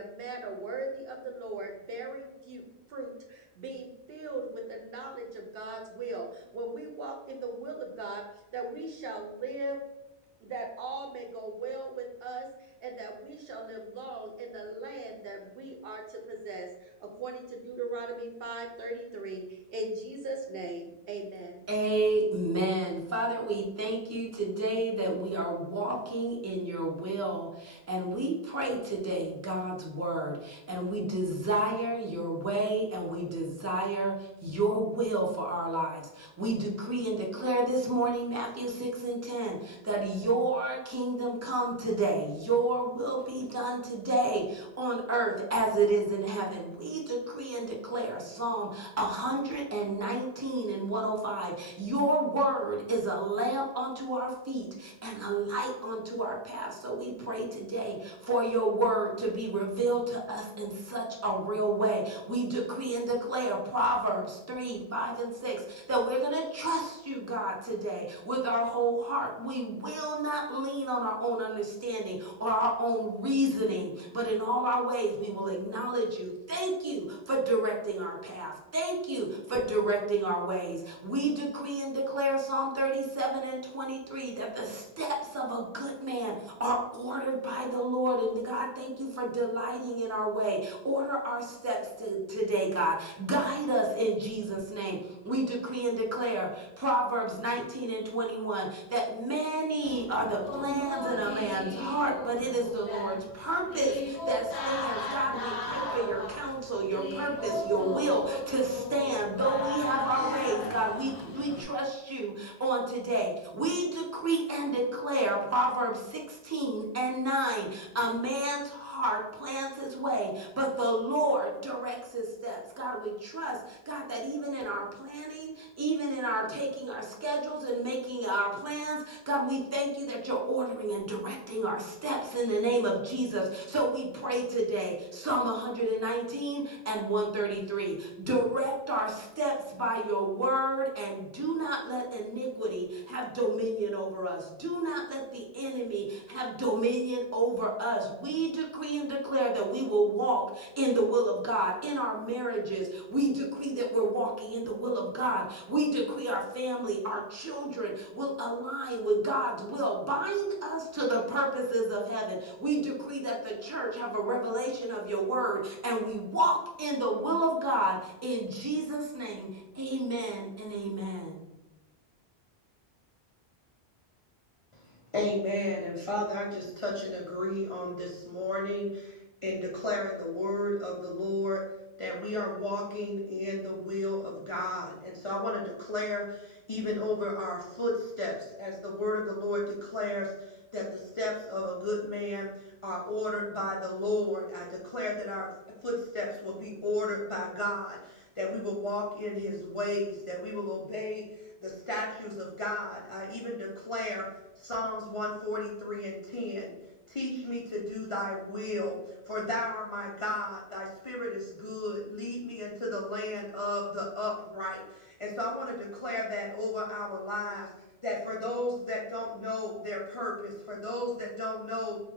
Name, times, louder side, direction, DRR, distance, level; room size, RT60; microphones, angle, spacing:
voice 1, 0.0-2.6 2.9-8.2 8.5-9.8 10.4-12.5 12.8-21.6, right 2 dB, 65° right, 2 dB, 0.8 m, -38 dB
voice 2, 21.7-171.5, right 2 dB, 20° right, -2 dB, 0.5 m, -30 dB
sound 1, 99.8-111.6, left 3 dB, 85° left, 0.8 m, -36 dB
voice 3, 174.8-181.6 182.0-195.5 195.8-201.2 201.6-204.3 204.6-206.7 207.1-217.7 218.0-222.0, left 1 dB, 45° left, -4 dB, 0.4 m, -34 dB
3.3 x 2.1 x 3.4 m, 0.97 s
omnidirectional pair, 1.1 m